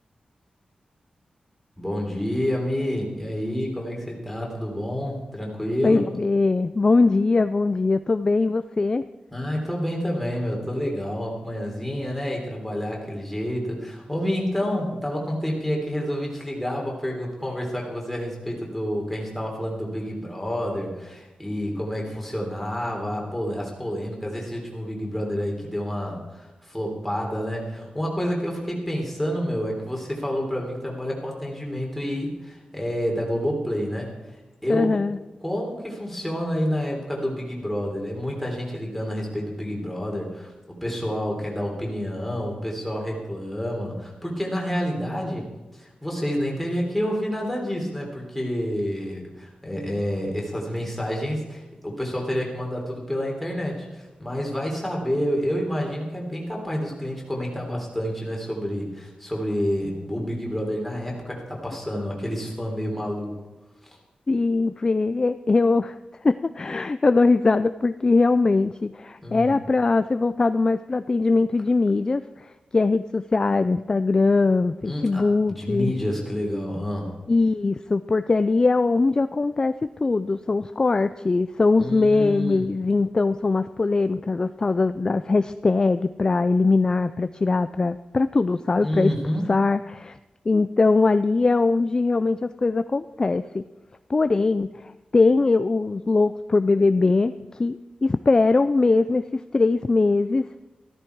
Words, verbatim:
Bom dia, Mi. E aí, como é que você tá? Tudo bom? Oi, Tranquilo? Fê. Bom dia, bom dia. Tô bem, e você? Ai, tô bem também, meu. Tô legal. Manhãzinha, né? E trabalhar aquele jeito. Ô, Mi, então, tava com um tempinho aqui, resolvi te ligar pra pergun- conversar com você a respeito do que a gente tava falando do Big Brother e como é que funcionava, a pol- as polêmicas, esse último Big Brother aí que deu uma flopada, né? Uma coisa que eu fiquei pensando, meu, é que você falou pra mim que trabalha com atendimento e é, da Globoplay, né? Eu, Aham. como que funciona aí na época do Big Brother? É muita gente ligando a respeito do Big Brother, o pessoal quer dar opinião, o pessoal reclama, porque na realidade vocês nem teriam que ouvir nada disso, né? Porque é, é, essas mensagens o pessoal teria que mandar tudo pela internet. Mas vai saber, eu, eu imagino que é bem capaz dos clientes comentar bastante, né, sobre, sobre o Big Brother na época que tá passando, aqueles fãs meio malucos. Sim, Fê, eu, eu dou risada porque realmente era Uhum. para ser voltado mais para atendimento de mídias, que é redes sociais, Instagram, Hum, ah, de Facebook. mídias, que legal. Ah. Isso, porque ali é onde acontece tudo, são os cortes, são os memes, Hum, então são as polêmicas, as tal das, das hashtags para eliminar, para tirar, para para tudo, sabe? Para uhum, expulsar. Então ali é onde realmente as coisas acontecem. Porém, tem os loucos por B B B que esperam mesmo esses três meses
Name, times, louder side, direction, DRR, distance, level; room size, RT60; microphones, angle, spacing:
voice 1, 1.8-6.0 9.3-34.4 34.6-35.0 35.4-63.3 69.2-69.6 74.8-77.1 81.8-82.7 88.8-89.5, equal, 5° left, -1 dB, 3.4 m, -29 dB
voice 2, 5.8-9.0 34.7-35.2 64.3-66.0 66.2-75.9 77.3-89.1 89.5-90.2 90.5-93.6 94.1-94.7 95.1-100.5, left 3 dB, 25° left, 12 dB, 0.3 m, -21 dB
14.5 x 13.5 x 4.7 m, 1.1 s
wide cardioid pair, 180°, 3 cm